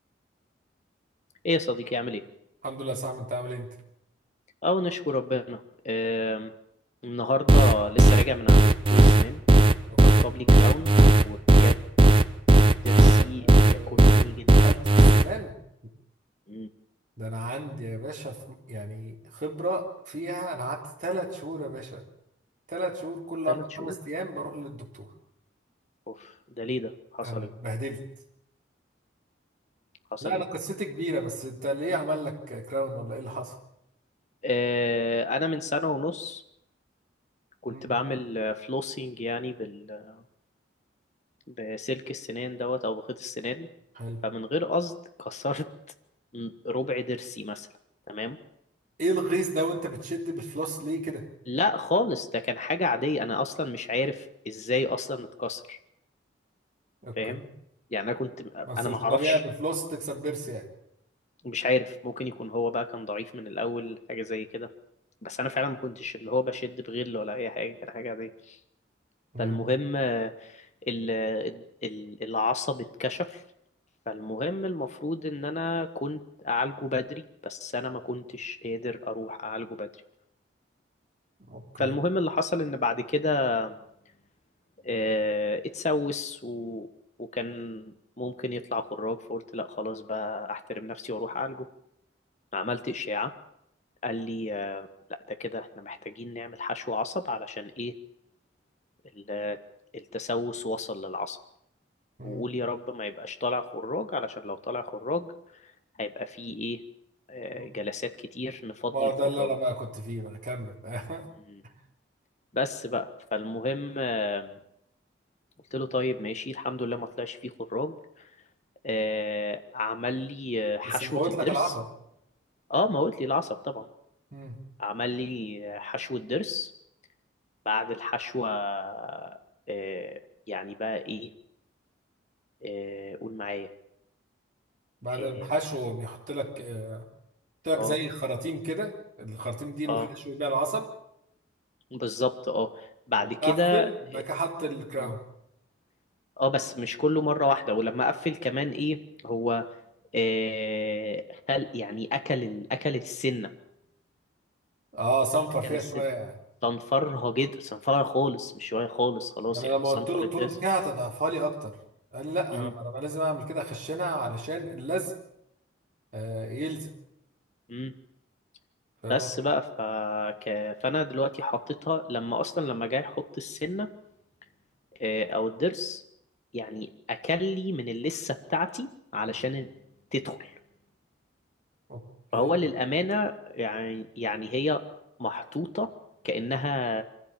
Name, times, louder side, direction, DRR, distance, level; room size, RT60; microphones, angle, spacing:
voice 1, 1.4-2.2 4.6-6.5 7.0-9.4 10.0-11.8 12.8-14.6 16.5-16.7 23.5-23.9 26.1-27.5 30.1-30.4 34.4-36.4 37.6-40.2 41.5-43.7 44.2-44.9 45.2-45.7 46.3-47.7 48.1-48.4 51.5-55.8 57.2-57.4 57.9-59.4 61.4-64.7 65.2-68.6 69.4-73.4 74.1-79.9 81.8-83.8 84.8-86.9 87.2-91.7 92.5-93.3 94.0-94.9 95.3-97.9 99.1-99.6 99.9-101.4 102.2-105.3 106.0-106.8 107.3-109.1 109.4-109.5 111.5-111.6 112.5-114.6 115.7-117.9 118.8-121.6 122.7-123.9 124.8-126.7 127.6-129.3 129.7-130.2 130.5-131.3 132.6-133.7 135.1-135.5 137.8-137.9 139.8-140.1 141.9-142.7 143.1-143.9 144.1-144.2 145.0-145.1 146.4-149.7 150.1-153.5 155.6-155.8 156.6-159.6 160.0-160.1 160.4-160.5 162.5-162.7 167.7-167.9 169.1-173.9 175.0-176.0 176.5-179.7 180.1-180.5 182.3-184.8 185.2-185.9 186.2-187.0, left 2 dB, 40° left, 9 dB, 1.5 m, -30 dB
voice 2, 2.6-3.7 9.9-10.3 13.2-15.5 17.2-22.0 22.7-25.1 27.2-28.0 30.2-33.5 37.7-37.9 44.0-44.2 49.0-51.2 57.0-57.5 58.7-60.6 69.3-69.6 81.4-82.0 102.2-102.5 106.0-106.1 107.5-107.7 108.9-111.3 120.9-121.8 124.3-124.6 135.0-137.1 137.6-140.9 143.2-145.2 154.9-156.3 159.5-161.7 162.1-165.1 166.1-166.9 169.0-169.3 181.9-182.0 182.3-182.6, right 1 dB, 45° right, 2 dB, 3.6 m, -31 dB
sound 1, 7.5-15.2, right 1 dB, 30° right, 0.8 m, -15 dB
24.0 x 15.5 x 9.0 m, 0.75 s
head